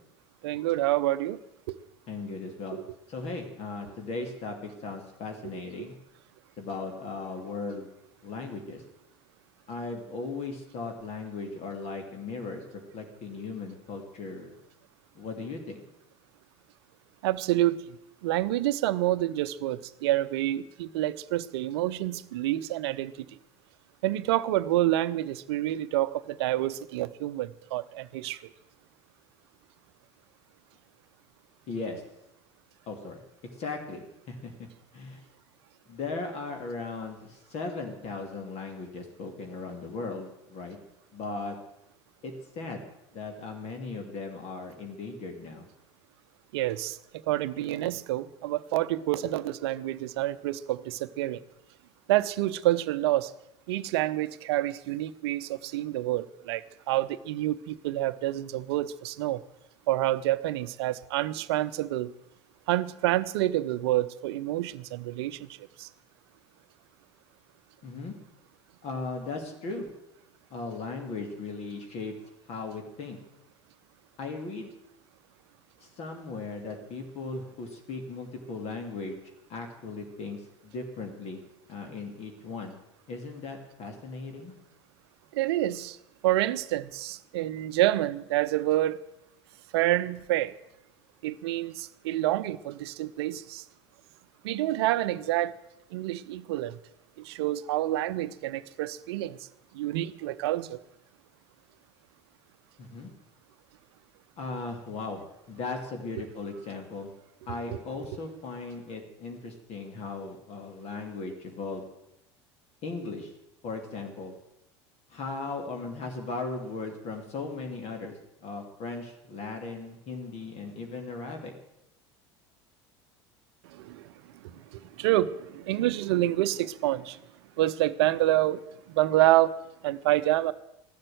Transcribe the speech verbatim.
Doing good. How about you? I'm good as well. So, hey, uh, today's topic sounds fascinating. It's about uh, world languages. I've always thought language are like mirrors reflecting human culture. What do you think? Absolutely. Languages are more than just words, they are a way people express their emotions, beliefs, and identity. When we talk about world languages, we really talk of the diversity of human thought and history. Yes. Oh, sorry. Exactly. There are around seven thousand languages spoken around the world, right? But it's sad that uh, many of them are endangered now. Yes, according to UNESCO, about forty percent of these languages are at risk of disappearing. That's huge cultural loss. Each language carries unique ways of seeing the world, like how the Inuit people have dozens of words for snow, or how Japanese has untranslatable, untranslatable words for emotions and relationships. Mhm. Uh, that's true. Uh, language really shapes how we think. I read somewhere that people who speak multiple language actually thinks differently uh, in each one. Isn't that fascinating? It is. For instance, in German, there's a word Fernweh. It means a longing for distant places. We don't have an exact English equivalent. It shows how language can express feelings unique to a culture. Mhm. Uh, wow, that's a beautiful example. I also find it interesting how uh, language evolved. English, for example, how I mean, has borrowed words from so many others uh, French, Latin, Hindi, and even Arabic. True, English is a linguistic sponge. Words like bungalow, bungalow, and pajama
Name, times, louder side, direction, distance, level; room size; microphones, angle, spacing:
voice 1, 0.4-1.4 1.7-1.8 2.7-2.8 5.5-5.6 17.2-18.0 18.2-23.3 24.0-28.4 46.5-47.0 47.3-51.4 52.1-53.3 53.7-59.4 59.9-62.1 62.7-65.9 85.3-86.0 86.2-89.0 89.7-90.5 91.2-93.6 94.4-95.5 95.9-96.8 97.2-99.4 99.7-100.8 108.1-108.2 123.6-124.1 124.4-127.2 127.6-128.6 128.9-129.6 129.8-130.5, right 15 dB, 60° right, 0.7 m, -28 dB
voice 2, 2.1-2.8 3.1-5.9 6.6-7.9 8.2-8.8 9.7-14.6 15.1-15.8 31.7-32.0 32.9-33.2 33.6-35.2 35.9-40.8 41.1-41.6 42.2-42.8 43.1-45.6 67.8-68.1 68.8-69.9 70.5-72.1 72.5-73.2 74.2-74.7 75.8-79.2 79.5-81.4 81.7-82.7 83.1-84.6 102.8-103.1 104.4-107.1 107.5-111.8 112.8-113.3 113.6-114.4 115.1-121.5, left 3 dB, 45° left, 2.7 m, -37 dB
15.0 x 12.0 x 7.8 m
figure-of-eight pair, 70°, 15 cm